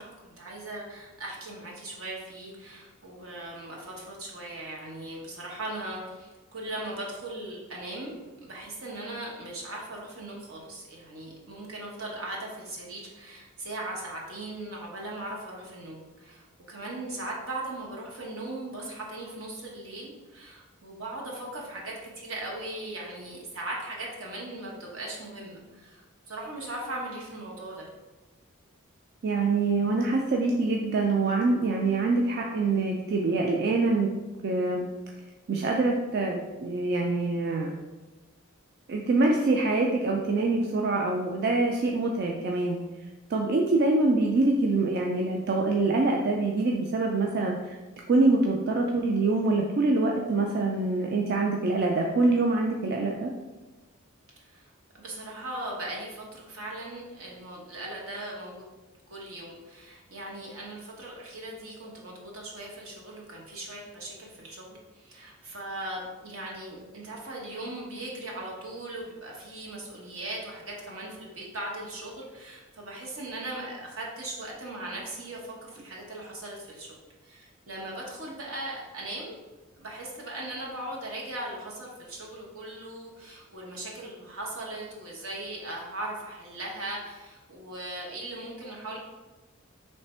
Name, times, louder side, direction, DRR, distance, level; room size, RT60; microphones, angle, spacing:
voice 1, 0.0-27.9 54.4-54.7 55.0-58.6 59.1-76.9 77.2-79.5 79.8-89.0, right 1 dB, 75° right, -2 dB, 1.0 m, -39 dB
voice 2, 29.2-34.1 34.4-34.9 35.5-37.7 38.9-42.8 43.3-47.8 48.1-53.3, right 3 dB, 50° right, 0 dB, 0.3 m, -25 dB
3.3 x 3.2 x 4.2 m, 1.2 s
head